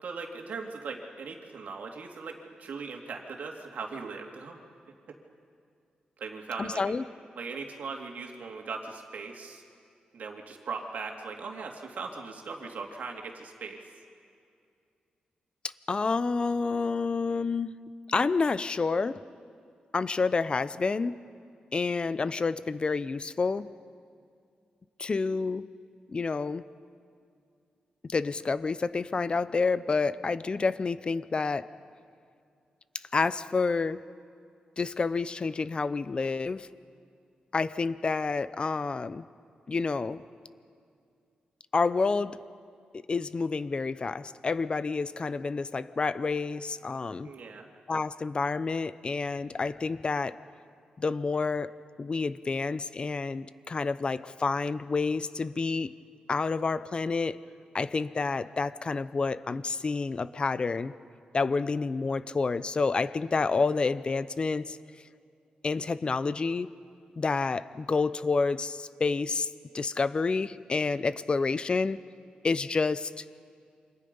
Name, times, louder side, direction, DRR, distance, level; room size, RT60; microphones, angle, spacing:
voice 1, 0.0-4.6 5.1-5.2 6.2-6.8 7.4-9.6 10.1-13.8 47.2-47.7, right 4 dB, 70° right, 2 dB, 2.8 m, -39 dB
voice 2, 6.6-7.0 15.9-17.8 18.1-19.2 19.9-21.1 21.7-23.7 25.0-25.7 26.1-26.6 28.0-31.7 33.1-34.1 34.8-36.7 37.5-39.3 39.7-40.2 41.7-42.4 43.1-47.3 47.9-50.4 51.0-55.9 56.3-57.4 57.7-60.9 61.3-64.8 65.6-66.7 67.2-69.5 69.7-72.0 72.4-73.2, left 4 dB, 35° left, 15 dB, 0.7 m, -29 dB
28.0 x 26.0 x 5.5 m, 2.4 s
wide cardioid pair, 105°, 3 cm